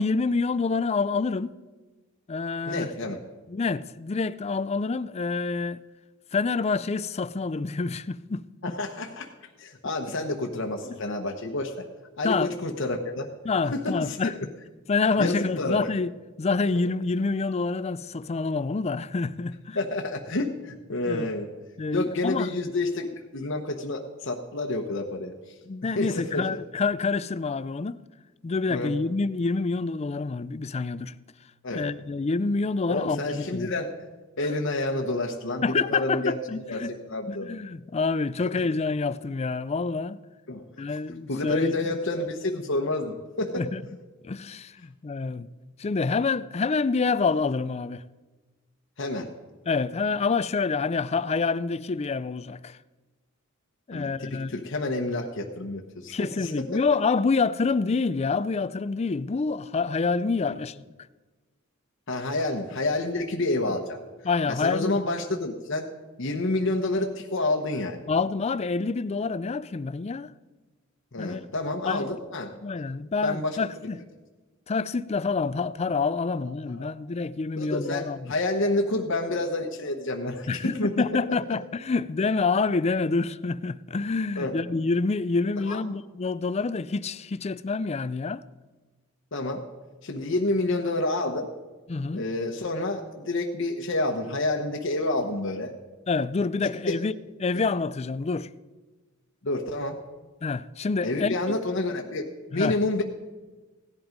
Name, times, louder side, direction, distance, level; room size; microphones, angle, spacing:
voice 1, 0.0-1.5 2.3-2.9 3.5-5.8 6.3-8.4 12.2-12.5 13.4-14.3 14.9-16.1 16.4-19.8 21.1-21.3 21.8-22.5 25.7-28.0 28.4-31.1 31.7-33.7 35.6-36.9 37.3-40.2 40.8-41.8 43.6-43.8 44.2-45.5 45.8-48.0 49.7-52.8 53.9-54.5 56.1-60.8 64.2-65.0 68.1-70.3 71.2-71.4 71.9-72.1 72.6-74.0 74.7-78.3 80.5-88.4 91.9-92.2 96.1-97.1 97.4-98.5 100.4-101.6 102.5-102.8, left 4 dB, 30° left, 0.4 m, -27 dB
voice 2, 2.7-3.2 8.6-9.3 9.6-11.9 12.2-13.3 13.7-14.2 15.2-15.9 19.7-21.5 21.9-25.5 26.0-26.6 28.7-28.9 31.6-31.8 32.9-33.9 34.4-36.4 36.7-37.6 40.5-41.0 41.3-43.6 45.2-45.4 49.0-49.3 53.9-56.8 60.5-60.6 62.1-64.0 64.5-65.9 66.2-68.0 71.1-72.8 73.2-73.6 76.7-76.9 77.6-80.9 84.4-84.5 85.7-85.8 89.3-89.7 90.0-91.5 92.1-95.7 96.9-97.0 99.4-100.0 101.0-103.0, left 2 dB, 65° left, 1.1 m, -29 dB
16.5 x 11.0 x 5.2 m
head